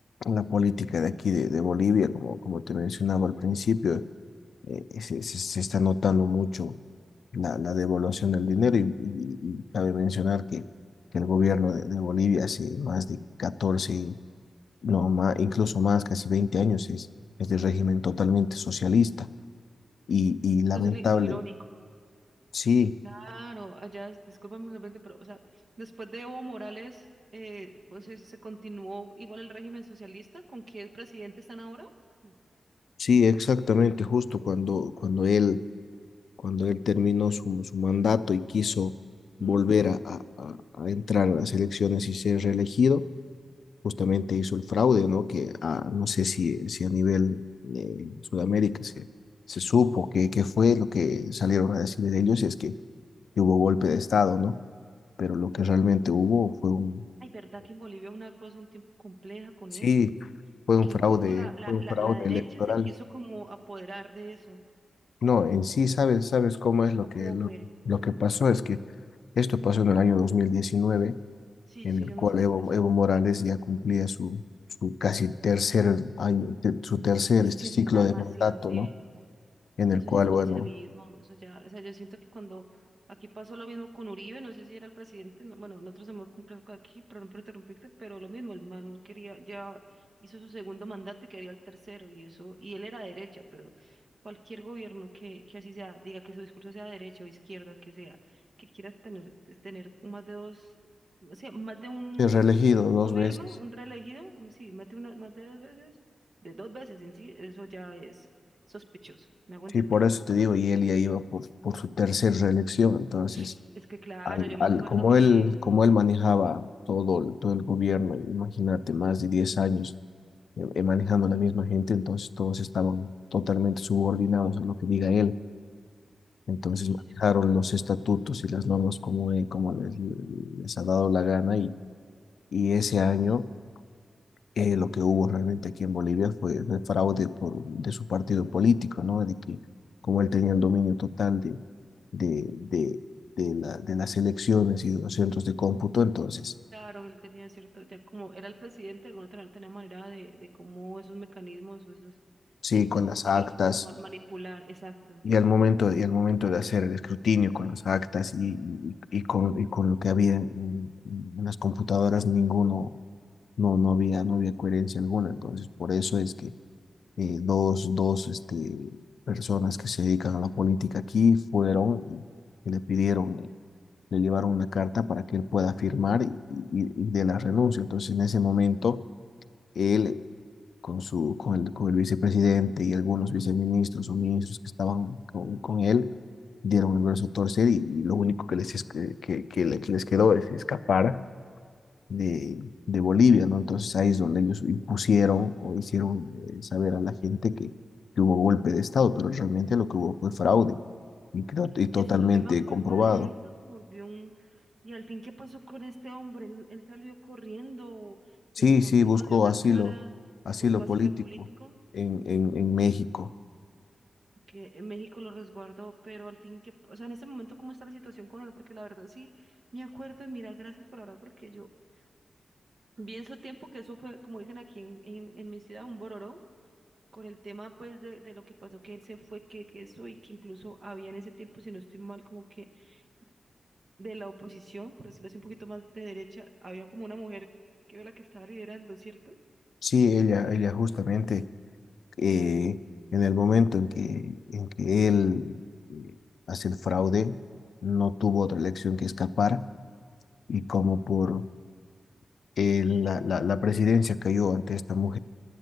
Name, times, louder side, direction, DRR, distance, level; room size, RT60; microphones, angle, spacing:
voice 1, 0.2-4.0 4.7-6.8 7.3-10.7 11.1-14.2 14.8-17.1 17.4-19.3 20.1-21.4 22.5-23.0 33.0-35.6 36.4-38.9 39.4-43.1 43.8-49.1 49.5-52.8 53.4-54.6 55.2-57.0 59.8-60.2 60.7-62.9 65.2-67.5 67.9-68.8 69.4-71.2 71.8-74.4 74.8-78.9 79.8-80.7 102.2-103.4 109.7-113.5 114.3-119.9 120.6-125.4 126.5-131.8 132.5-133.5 134.6-139.6 140.1-141.6 142.1-143.0 143.4-146.5 152.6-153.8 155.2-162.9 163.6-166.5 167.2-169.0 169.3-172.2 172.7-173.5 174.1-179.0 179.8-180.3 180.8-186.1 186.6-191.2 192.1-197.7 198.2-200.8 201.3-203.3 208.6-209.9 210.5-211.1 211.9-213.3 239.8-241.5 242.2-242.8 243.1-245.6 245.9-246.1 246.5-247.4 247.8-249.7 250.5-251.4 252.6-255.2, left 6 dB, 90° left, 15 dB, 0.3 m, -25 dB
voice 2, 20.7-21.5 23.0-27.1 27.3-31.9 32.2-32.3 39.4-39.6 57.2-60.1 60.8-64.6 67.2-67.7 71.7-72.3 72.5-72.6 77.4-79.3 79.9-82.6 83.1-100.7 101.2-102.5 103.0-105.9 106.4-108.3 108.7-110.0 113.3-115.6 126.8-127.0 146.7-152.2 152.7-155.4 201.9-204.5 204.8-208.4 208.8-210.1 210.6-211.8 214.5-221.7 223.0-226.4 227.1-233.0 234.0-237.5 237.9-239.4, right 2 dB, 55° right, 4 dB, 1.1 m, -43 dB
11.0 x 9.2 x 7.9 m, 2.2 s
wide cardioid pair, 85°, 0 cm